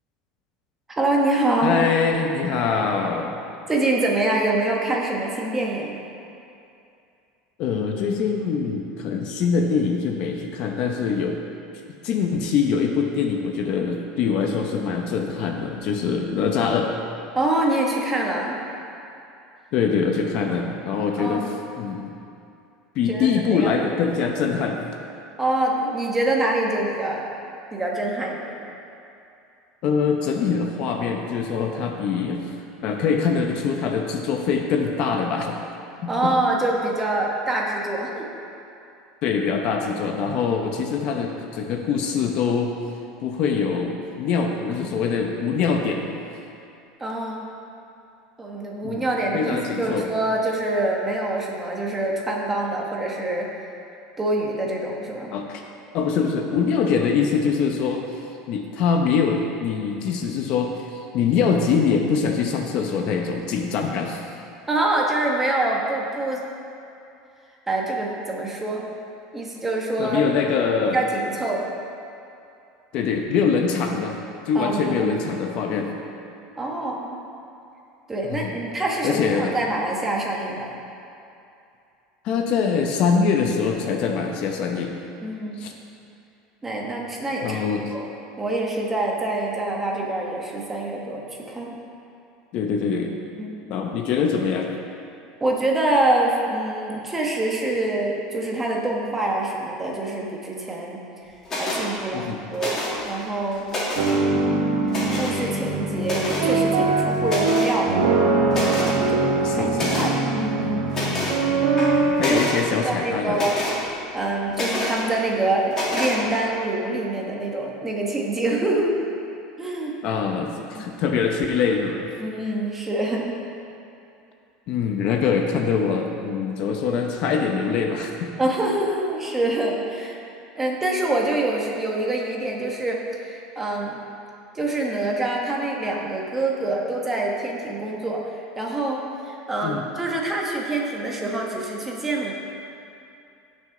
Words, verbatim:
Hello，你好，嗨，你好。最近怎么样？有没有看什么新电影？呃，最近可能新的电影就没去看，但是有近期有一部电影，我觉得对我来说是蛮震撼的，就是《哪吒二》。哦，你也去看了？对对，我去看了，然后我觉得哦，嗯，比觉得第一部来怎么样？的更加震撼。哦，你觉得哪里就比较比较震撼你？呃，整体的画面就是说它比呃可以看得出它的制作费更大的吧。哦，就比较大制作。对，比较大制作。然后其实它的整个故事都不会有尿，就是所谓的无尿点。哦，嗯，无尿嗯，点的非常意思就是紧凑。说，就是没有什么就是穿帮的或者是多余的这种，是吗？啊啊，不是不是，无尿点的意思就是说，你他没有你，即使是说你尿急，你也不想去上厕所那一种紧张感。哦，就是没有不不，哎，这个怎么说？意思就是说呃，没有那比较紧个，凑。对对，没有冷场的，就完全没有冷哦场的画面。哦。对，那嗯，嗯它是而什么时候在马且来西亚上映的？他在三月的时候才在马来西亚上映。嗯，那那那也差不然后多。我也是在在加拿大这边儿也是三月多去看的。对对对，嗯，然后你觉得怎么样？我觉得，嗯，确实是，就是它的动画呀什么的，就是比之前呃进步了很嗯多。然后，嗯，故事情节也确实挺出乎人意料的，那种开心。嗯。还有一些小彩蛋的。嗯，就是他们在那个炼丹炉里面的那种那个情景。啊，特别的催泪是吧？嗯，是。嗯，那个看得我，嗯，怎么说呢，差一点流泪吧。是。嗯，但是我就有时有一个疑点，就是，嗯，就是哪吒他那两个哥哥都在天庭工作，然后，嗯，嗯，就是他去天庭的时候，只是去见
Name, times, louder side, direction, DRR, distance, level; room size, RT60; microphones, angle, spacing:
voice 1, 0.9-1.8 3.7-6.0 17.3-18.6 21.2-21.5 23.1-23.7 25.4-27.2 27.7-28.7 36.1-38.3 47.0-47.5 48.4-53.5 54.2-55.3 64.7-66.4 67.7-68.9 69.3-70.2 70.9-71.6 74.5-75.1 76.6-77.2 78.1-80.7 85.2-85.7 86.6-88.1 88.4-91.8 93.4-93.5 95.4-101.0 101.6-103.7 105.1-108.0 108.6-110.9 112.3-112.4 112.8-113.6 114.1-119.0 119.6-120.0 120.7-120.9 122.2-123.4 128.4-130.2 130.6-134.0 134.5-138.2 138.6-142.3, right 2 dB, 10° right, -2 dB, 1.2 m, -25 dB
voice 2, 1.6-3.4 7.6-11.4 12.0-16.9 19.7-21.5 21.8-22.1 22.9-24.8 29.8-32.5 32.8-35.6 36.0-36.3 39.2-42.7 43.2-46.1 48.8-49.0 49.3-50.1 55.3-55.6 55.9-58.0 58.5-64.2 70.0-71.0 72.9-74.2 74.5-75.9 78.2-78.6 79.0-79.7 82.2-84.9 85.6-85.7 87.4-87.9 92.5-93.2 93.7-94.7 102.1-102.4 109.4-110.1 112.2-113.5 120.0-122.1 124.7-128.3 139.6-139.8, left 6 dB, 45° left, 3 dB, 0.8 m, -23 dB
sound 1, 101.4-101.8 102.5-103.1 103.5-104.2 104.9-105.4 106.0-106.5 107.2-107.7 108.1-108.2 108.5-109.0 109.7-110.1 110.9-111.4 111.8-112.6 113.3-113.8 114.5-115.0 115.7-116.2, left 1 dB, 20° left, 2.0 m, -27 dB
sound 2, 104.0-112.3, right 3 dB, 80° right, 1.2 m, -22 dB
16.5 x 6.3 x 3.9 m, 2.6 s
cardioid pair, 165°, 2 cm